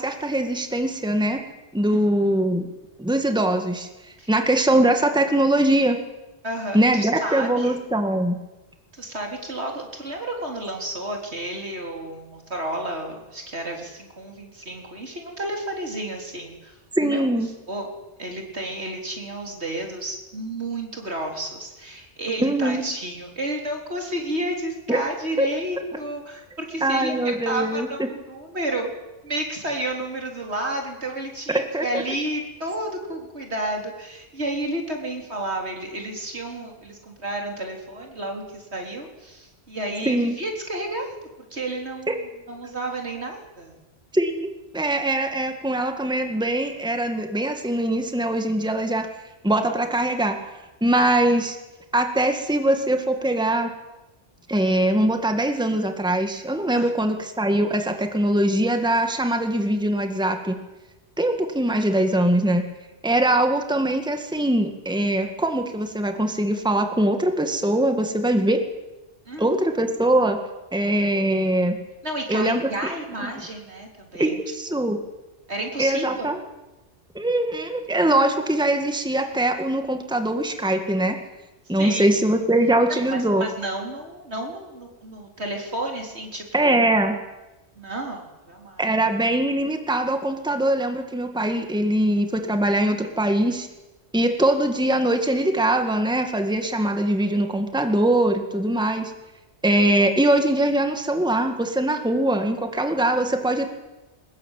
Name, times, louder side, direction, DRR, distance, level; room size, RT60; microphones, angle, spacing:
voice 1, 0.0-1.4 1.7-2.7 3.0-3.9 4.3-6.0 6.7-8.4 17.0-17.5 22.4-22.8 24.9-25.0 25.4-25.5 26.8-27.9 31.5-32.0 40.1-40.4 42.1-42.2 44.1-49.1 49.4-50.4 50.8-51.6 51.9-53.7 54.5-60.6 61.2-62.7 63.0-68.6 69.4-70.4 70.7-71.8 72.3-72.7 74.2-75.0 75.8-76.4 77.2-81.2 81.7-83.5 86.5-87.1 88.8-93.7 94.1-99.1 99.6-103.7, right 1 dB, 5° right, 5 dB, 2.0 m, -22 dB
voice 2, 6.4-7.7 8.9-17.2 17.7-17.9 18.2-28.9 29.2-41.1 41.5-43.8 56.7-56.9 69.3-69.6 72.0-74.4 74.7-74.9 75.5-76.3 81.8-82.2 82.9-86.8 87.8-88.9, right 1 dB, 65° right, 2 dB, 4.2 m, -31 dB
23.0 x 20.5 x 9.2 m, 1.0 s
omnidirectional pair, 1.2 m